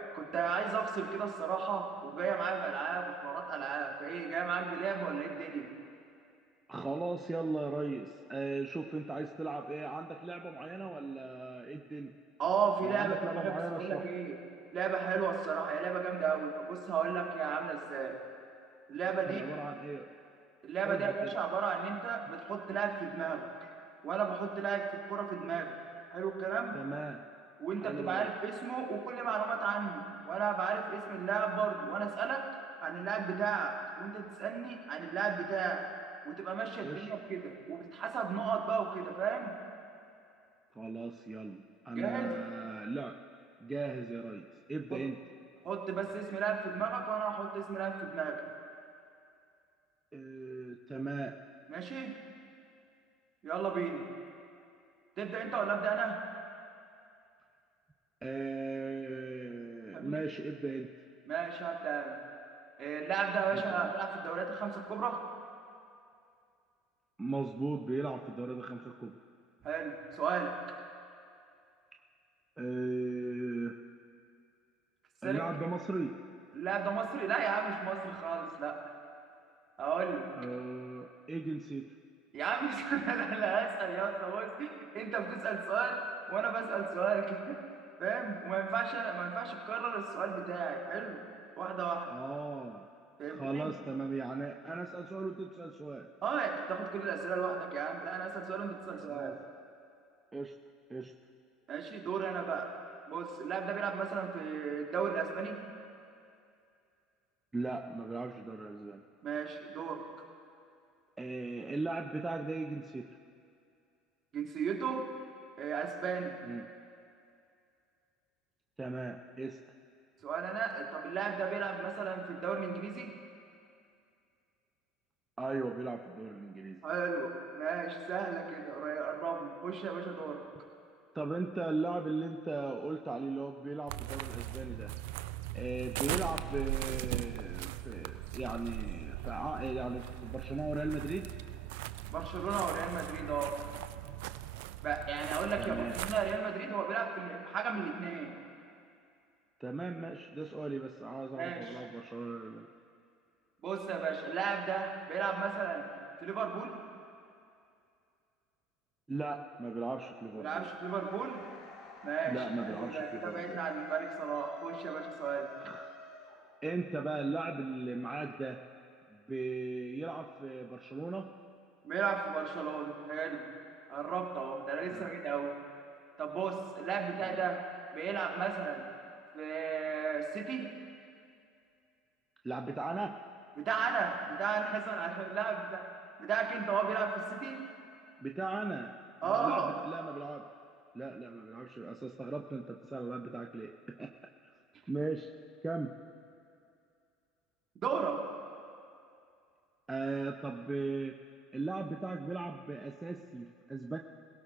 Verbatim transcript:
كنت عايز افصل كده الصراحه، وجايه معايا بالعاب وحوارات العاب، فايه جايه معاك بلعب ولا ايه الدنيا؟ خلاص يلا يا ريس، آه شوف انت عايز تلعب ايه؟ عندك لعبة معينة ولا ايه الدنيا؟ اه في لو لعبه عندك لعبة كده، بس معينة بقول لك اشرح. ايه، لعبه حلوه الصراحه، هي لعبه جامده قوي. فبص هقول لك هي عامله ازاي. اللعبه هي دي عبارة عن ايه؟ اللعبه دي قول يا لي باشا كده. عباره عن ان انت بتحط لاعب في دماغك، وانا بحط لاعب في الكوره في دماغي. حلو الكلام. تمام. وانت حلو بتبقى قوي. عارف اسمه وكل معلومات عنه، وانا بعرف اسم اللاعب برضه، وانا اسالك عن اللاعب بتاعك وانت تسالني عن اللاعب بتاعك، وتبقى ماشيه الدنيا قشطة. بكده، وبتتحسب نقط بقى وكده، فاهم؟ خلاص يلا جاهز. انا. لا. جاهز يا ريس، ابدأ حط انت. حط بس اسم لاعب في دماغك وانا هحط اسم لاعب في دماغي. اه تمام. ماشي. يلا بينا. تبدا انت ولا ابدا انا؟ اه حبيبي. ماشي، ابدأ انت. ماشي هبدا انا. آه، اللاعب ده يا باشا ابدأ. بيلعب في الدوريات الخمسه الكبرى. مظبوط، بيلعب في الدوري الخمسة الكبرى. حلو سؤالك. اه. السلك. اللاعب ده مصري؟ اللاعب ده مصري؟ لا يا عم مش مصري خالص، لا. اقول لك. اه، ايه جنسيته؟ يا عم مش انا اللي هسال يا اسطى، بص. انت بتسال سؤال وانا بسال سؤال كده، فاهم؟ وما ينفعش ما ينفعش تكرر السؤال بتاعي. حلو. واحده واحده. اه خلاص فهمتني؟ تمام، يعني انا اسال سؤال وانت تسال سؤال. اه انت بتاخد كل الاسئله لوحدك يا عم؟ لا انا اسال سؤال وانت تسال سؤال. خلاص. قشطه قشطه. ماشي دور انا بقى. بص اللاعب ده بيلعب مثلا في الدوري الاسباني. لا، ما بيلعبش دوري الاسباني. ماشي دورك. آه اللاعب بتاعك ده ايه جنسيته؟ جنسيته آه، اسباني. مم. تمام، اسال. سؤال انا، طب اللاعب ده بيلعب مثلا في الدوري الانجليزي؟ ايوه، بيلعب في الدوري الانجليزي. حلو ماشي، سهله كده، قربنا. خش يا باشا دورك. طب انت اللاعب اللي انت قلت عليه اللي هو بيلعب في الدوري الاسباني ده، آه بيلعب في, في يعني في ع- يعني في برشلونه وريال مدريد؟ برشلونه وريال مدريد اه. بقى يعني اقول لك يا تمام. برشلونه يا ريال مدريد، هو بيلعب في في حاجه من الاثنين. تمام ماشي، ده سؤالي بس عايز اعرف هو بيلعب في ماشي. برشلونه ولا لا. بص يا باشا اللاعب ده بيلعب مثلا في ليفربول. لا، ما بيلعبش في ما ليفربول. بيلعبش في ليفربول. لا، ماشي ما حلو، بيلعبش ده في كده بعدنا ليفربول. عن الملك صلاح. خش يا باشا سؤال. انت بقى اللاعب اللي معاك ده بيلعب في برشلونة؟ بيلعب في برشلونه. حلو. قربت اهو، ده انا لسه تمام. بعيد قوي. طب بص اللاعب بتاعي تمام. ده بيلعب مثلا في السيتي. اللاعب بتاعنا. بتاعنا بتاعنا مثلا، عشان اللاعب بتاع بتاعك انت هو بيلعب في السيتي. بتاعنا. اه اللاعب بتاع لا ما بيلعبش. لا لا، ما بيلعبش، اصل استغربت انت بتسأل اللاعب بتاعك ليه. ماشي كم. دورك. آه طب، آه، اللاعب بتاعك بيلعب اساسي في اسبانيا؟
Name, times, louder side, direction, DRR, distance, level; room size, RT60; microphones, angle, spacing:
voice 1, 0.1-5.7 12.4-14.4 14.7-18.2 18.9-19.5 20.6-23.5 24.0-25.8 26.1-26.8 27.6-32.5 32.8-35.9 36.2-39.6 41.9-42.4 44.9-45.0 45.6-48.4 51.7-52.2 53.4-54.0 55.2-56.2 59.9-60.2 61.3-62.2 62.8-65.3 69.6-70.8 75.2-75.5 76.5-78.8 79.8-80.3 82.3-87.6 88.0-91.2 91.6-92.1 93.2-93.7 96.2-99.3 101.7-102.7 103.1-105.6 109.2-110.1 114.3-115.1 115.6-116.4 120.2-123.2 126.8-130.5 142.1-143.6 144.8-148.4 151.4-151.8 153.6-155.9 156.2-156.8 160.4-161.5 162.0-165.5 171.8-173.5 173.9-175.6 176.2-177.6 177.9-178.9 179.3-180.7 183.6-185.9 186.2-187.7 189.2-189.7 197.8-198.2, right 6 dB, 45° right, 2 dB, 1.8 m, -34 dB
voice 2, 6.7-12.2 12.8-14.0 19.3-20.1 20.8-21.3 26.7-27.2 27.7-28.3 36.8-37.1 40.8-43.2 43.6-45.2 50.1-51.4 58.2-60.9 63.5-63.9 67.2-69.2 72.6-73.8 75.2-76.2 80.4-81.9 92.1-92.9 93.3-96.1 99.0-99.4 100.3-100.6 100.9-101.1 107.5-109.0 111.2-113.1 116.4-116.7 118.8-119.6 125.4-126.8 131.1-134.9 135.5-141.3 145.6-146.0 149.6-152.7 159.1-160.7 162.2-163.6 165.6-166.0 166.6-168.6 169.1-171.3 174.9-175.1 177.2-177.4 182.4-183.2 188.2-190.5 190.9-194.1 194.4-194.5 194.9-195.3 195.6-196.0 199.9-201.2 201.5-204.0, right 3 dB, 15° right, 3 dB, 0.7 m, -38 dB
sound 1, 133.9-146.4, right 15 dB, 75° right, 0.3 m, -39 dB
sound 2, 160.8-166.9, left 5 dB, 65° left, 2.1 m, -49 dB
21.0 x 17.0 x 2.6 m, 2.4 s
hypercardioid pair, 75°, 0 cm